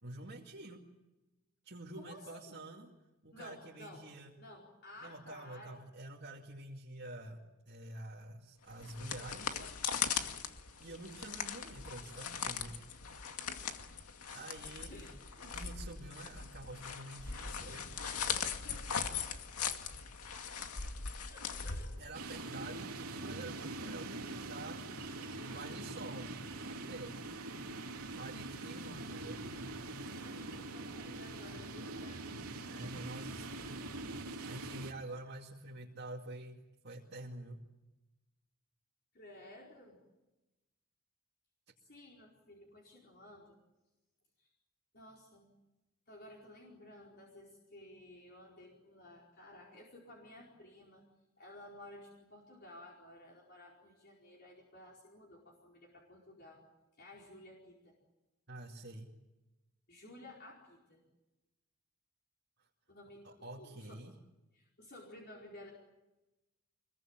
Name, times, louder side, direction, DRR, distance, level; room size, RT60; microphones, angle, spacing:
voice 1, 0.0-0.9 1.6-2.9 3.2-4.3 5.0-9.6 10.8-12.8 14.3-14.9 15.5-17.9 22.0-24.9 25.4-27.2 28.1-29.5 32.7-33.9 34.4-37.6 58.5-59.1 62.6-62.7 63.2-64.2, right 2 dB, 50° right, -3 dB, 2.3 m, -48 dB
voice 2, 1.9-2.5 3.3-4.1 4.4-5.8 14.9-15.6 18.1-19.0 21.2-21.9 25.0-25.8 27.6-27.8 30.0-32.4 39.1-40.0 41.8-43.6 44.4-44.5 44.9-45.5 46.1-51.0 51.4-56.6 57.0-58.0 59.9-61.0 62.9-64.0 64.5-65.7, left 1 dB, 45° left, -2 dB, 4.6 m, -55 dB
sound 1, 8.7-22.4, left 6 dB, 90° left, 2.3 m, -40 dB
sound 2, 22.1-34.9, right 2 dB, 85° right, 3.1 m, -43 dB
26.0 x 22.5 x 9.0 m, 1.0 s
head